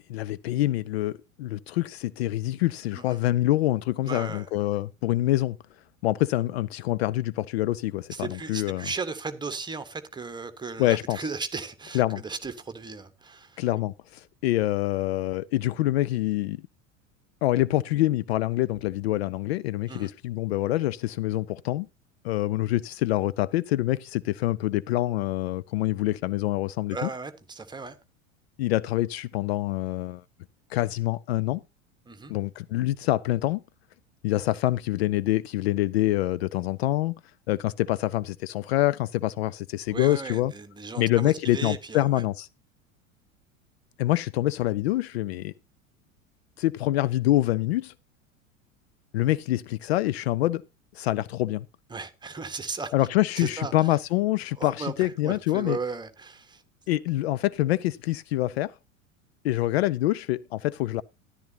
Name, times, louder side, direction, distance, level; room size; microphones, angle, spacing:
voice 1, 0.1-5.6 6.0-8.9 10.8-11.2 11.9-12.2 13.6-16.6 17.4-21.9 22.2-27.1 28.6-30.2 30.7-31.6 32.3-33.6 34.2-37.2 37.5-40.5 41.0-42.5 44.0-45.5 46.6-47.9 49.1-50.6 50.9-51.7 52.9-55.8 56.9-58.8 59.4-61.0, left 15 dB, 50° left, 0.5 m, -26 dB
voice 2, 4.0-4.5 8.1-13.7 19.9-20.1 26.9-28.0 32.1-32.3 39.9-42.2 51.9-52.9 53.4-53.7 54.6-56.6, right 4 dB, 10° right, 1.3 m, -36 dB
13.5 x 11.0 x 2.8 m
figure-of-eight pair, 80°, 40 cm